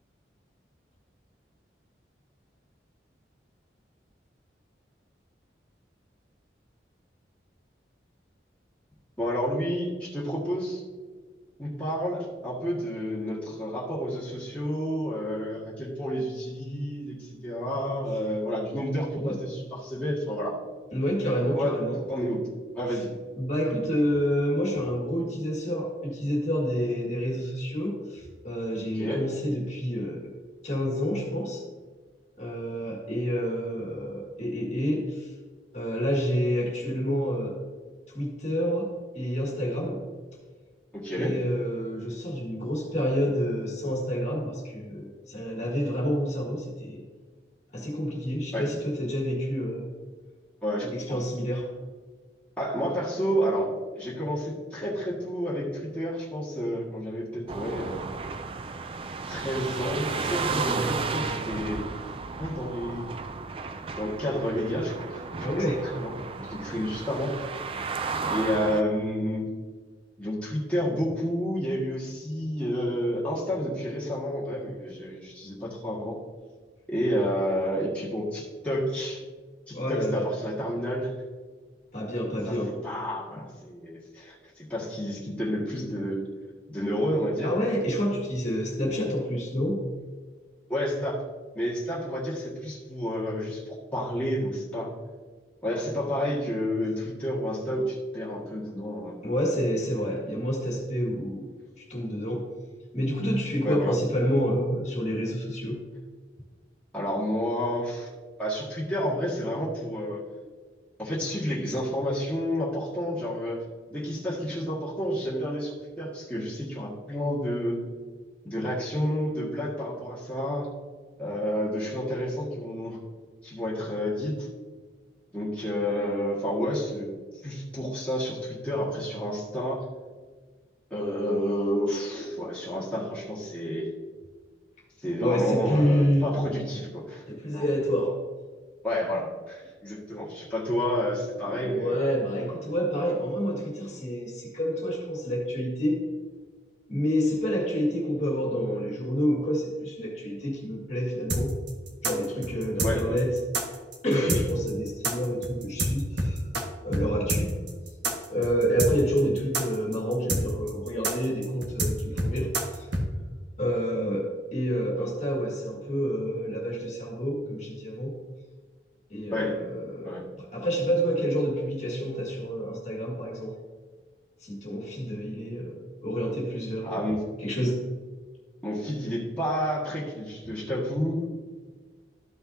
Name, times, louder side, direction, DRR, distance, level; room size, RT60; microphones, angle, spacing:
voice 1, 9.2-10.8 11.6-20.5 21.5-21.7 22.1-23.1 28.9-29.2 40.9-41.3 48.5-48.7 50.6-51.2 52.6-58.0 59.3-61.8 62.4-63.1 64.0-65.6 65.9-67.4 68.3-69.5 70.2-76.2 76.9-79.2 79.7-81.1 82.5-82.6 82.8-86.2 86.7-87.5 90.7-91.2 91.5-94.9 95.6-99.2 103.6-103.9 106.9-108.1 108.4-110.2 111.0-113.6 113.9-117.9 118.4-120.7 121.2-123.0 123.4-124.5 125.3-127.1 127.4-129.9 130.9-133.9 135.0-137.2 137.5-137.6 138.8-141.9 152.8-153.2 169.3-169.6 170.0-170.2 176.8-177.2 178.6-181.4, equal, 5° left, -8 dB, 1.8 m, -30 dB
voice 2, 20.9-22.0 23.4-30.3 30.6-31.6 32.4-35.3 35.7-37.6 38.1-40.0 41.2-47.0 47.7-49.9 50.8-51.7 65.4-65.9 68.2-68.4 79.7-80.3 81.9-82.8 87.4-89.8 99.2-101.5 101.8-102.5 102.9-105.8 135.2-136.3 137.3-138.2 141.5-146.0 146.9-151.6 152.0-153.4 154.0-156.4 156.8-157.6 158.3-162.9 163.6-168.2 169.1-173.6 174.4-177.1 177.4-177.8, equal, 40° left, -2 dB, 1.9 m, -28 dB
sound 1, 57.5-68.8, right 4 dB, 30° right, 0.3 m, -33 dB
sound 2, 151.3-156.6 156.9-157.0 157.3-163.0, right 1 dB, 90° right, 1.5 m, -27 dB
13.5 x 5.7 x 2.7 m, 1.4 s
head